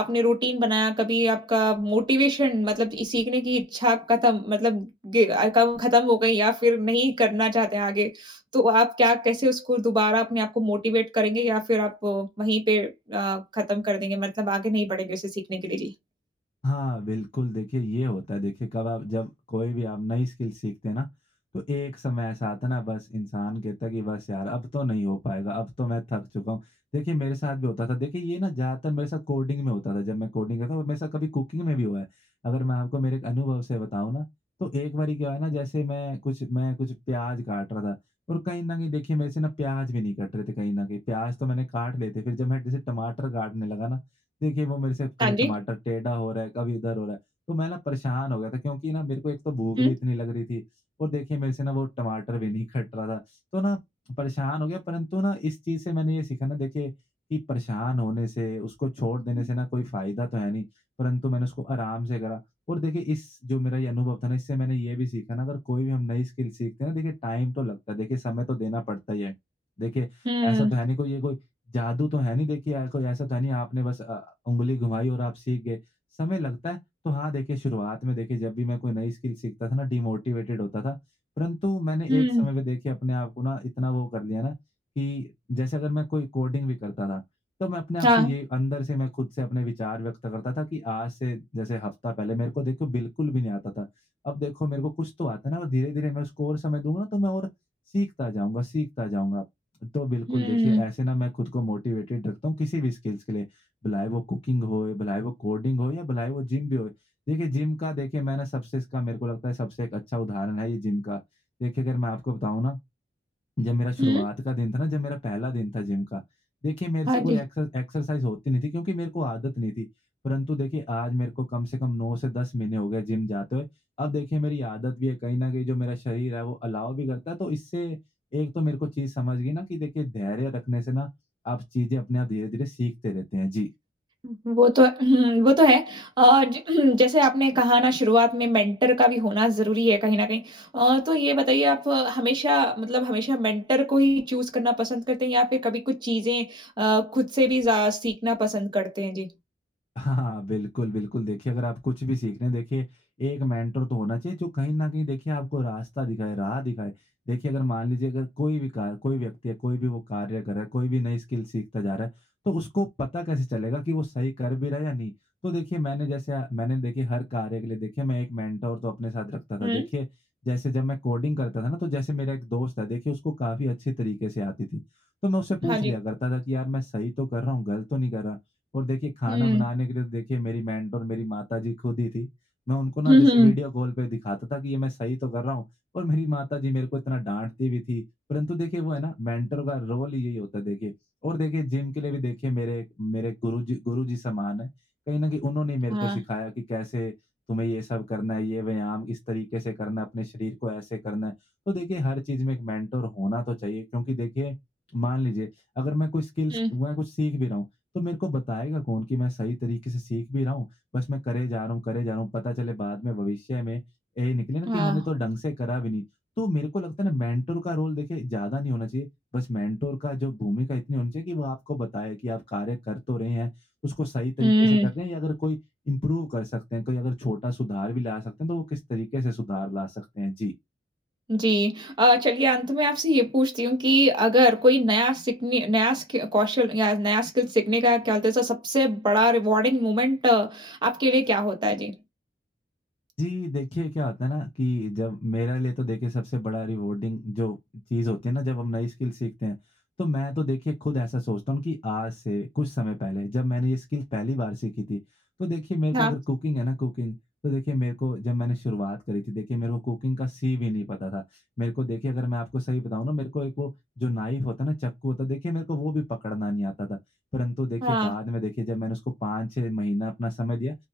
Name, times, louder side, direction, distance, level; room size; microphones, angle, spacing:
voice 1, 0.0-15.9 45.2-45.5 49.8-49.9 59.4-59.5 70.3-70.7 82.1-82.5 88.0-88.3 100.3-100.8 114.0-114.2 117.1-117.4 134.2-149.3 169.6-169.9 175.6-175.9 179.3-179.6 183.1-183.5 195.9-196.2 206.5-206.7 214.7-215.0 224.4-224.9 231.3-241.9 255.9-256.1 267.8-268.1, equal, 25° right, 0.7 m, -22 dB
voice 2, 16.6-21.1 21.5-26.6 26.9-32.0 32.4-34.2 34.6-38.0 38.3-44.0 44.4-47.2 47.5-50.6 51.0-53.8 54.2-56.9 57.3-60.6 61.0-62.4 62.7-69.3 69.8-71.4 71.7-75.8 76.2-76.8 77.0-81.0 81.4-84.6 85.0-87.2 87.6-93.9 94.2-97.5 97.9-99.4 99.8-103.4 103.8-106.9 107.3-111.2 111.6-112.8 113.6-116.2 116.6-119.8 120.2-123.7 124.0-128.0 128.3-131.1 131.4-133.7 150.0-152.9 153.2-156.9 157.3-162.1 162.5-165.1 165.4-170.1 170.5-174.8 175.2-178.4 178.7-182.3 182.7-185.6 185.9-188.0 188.3-190.9 191.2-194.7 195.1-197.1 197.5-201.3 201.7-204.6 204.9-205.5 205.8-207.7 207.9-210.7 210.9-213.8 214.2-216.0 216.4-219.1 219.3-223.5 223.8-225.6 225.9-230.5 243.2-247.6 247.9-249.6 250.0-255.0 255.4-257.2 257.4-267.0 267.3-270.7, left 1 dB, 30° left, 0.4 m, -28 dB
2.2 x 2.2 x 2.6 m
head